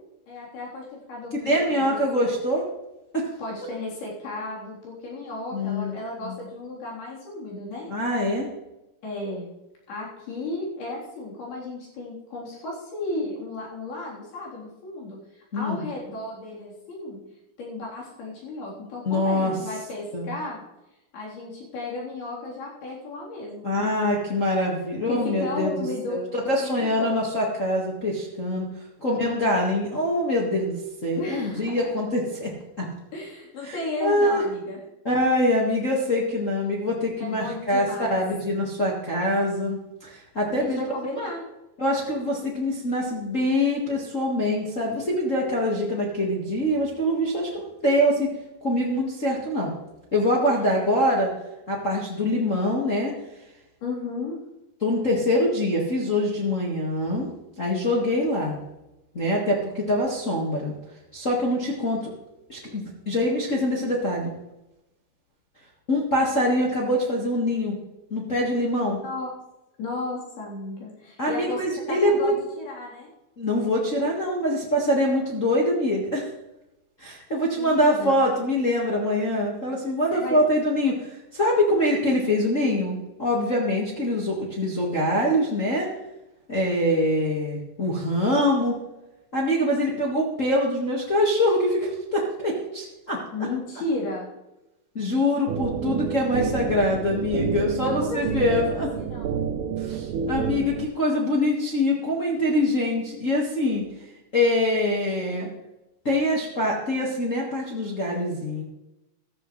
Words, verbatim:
É, até pode ter ficado... Que nem a minhoca gostou? Pode ter ressecado, porque a minhoca, hum. ela, ela gosta de um lugar mais úmido, né? Ah, é? É. Aqui é assim, como a gente tem como se fosse um, um lago, sabe, no fundo, hum. ao redor dele assim, tem bastante minhoca. Então, quando Nossa. a gente vai pescar, a gente pega a minhoca já perto lá mesmo. Ah, que maravilha. Oh, meu Deus do céu. Estou até sonhando na sua casa, pescando, comendo galinha. Oh, meu Deus do céu. Um dia acontecerá. Não tem erro, não, amiga. Ai, amiga, eu sei que não, amiga. Vou ter que é marcar, sabe, de ir na sua casa. Até mesmo para combinar. Eu acho que você tem que me ensinasse bem pessoalmente, sabe? Você me deu aquela dica naquele dia, mas pelo visto acho que não tem, assim, comigo muito certo, não. Eu vou aguardar agora a parte do limão, né? Uhum. Tô no terceiro dia, fiz hoje de manhã, aí joguei lá, né? Até porque tava sombra. Só que eu não te conto, já ia me esquecendo desse detalhe. Um passarinho acabou de fazer um ninho no pé de limão. Nossa, amiga. Amiga, mas ele é muito... tirar, né? Não vou tirar, não, mas esse passarinho é muito doido, amiga. Eu vou te mandar a foto, me lembra amanhã. Fala assim, manda a foto aí do ninho. Sabe como ele, que ele fez o ninho? Obviamente que ele usou, utilizou galhos, né? É, o ramo. Amiga, mas ele pegou o pelo dos meus cachorros que ficam no tapete. Mentira. Juro por tudo que é mais sagrado, amiga. Só você ver. Amiga, que coisa bonitinha, como é inteligente. E assim, é, tem, as, tem assim, né, a parte dos galhozinhos.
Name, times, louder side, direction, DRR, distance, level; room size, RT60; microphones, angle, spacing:
voice 1, 0.3-2.3 3.4-7.9 9.0-9.5 9.9-17.2 17.6-20.6 21.1-23.7 25.1-26.2 26.6-26.7 27.0-27.3 31.2-31.9 33.1-34.8 37.2-38.2 40.5-41.4 50.5-50.9 53.8-54.4 68.9-69.3 69.8-71.6 71.9-73.1 77.5-78.1 80.1-80.4 93.3-94.3 97.8-99.4, left 2 dB, 75° left, -5 dB, 5.7 m, -34 dB
voice 2, 1.3-2.6 3.1-3.3 5.5-6.4 7.9-8.5 15.5-15.8 19.0-19.5 20.1-20.3 23.6-28.7 29.0-32.5 32.8-32.9 33.6-33.7 34.0-34.4 35.0-40.8 41.8-48.3 48.6-49.7 50.1-51.3 51.7-53.1 54.8-57.3 57.6-58.6 59.1-60.7 61.1-62.1 62.5-64.3 65.9-67.8 68.1-69.0 71.2-72.3 73.4-76.2 77.0-85.9 86.5-88.8 89.3-93.2 94.9-98.9 99.8-103.8 104.3-105.5 106.0-108.6, left 1 dB, 40° left, -3 dB, 1.1 m, -24 dB
sound 1, 95.5-100.9, right 7 dB, 85° right, 2.9 m, -29 dB
14.5 x 13.0 x 3.3 m, 0.95 s
omnidirectional pair, 4.5 m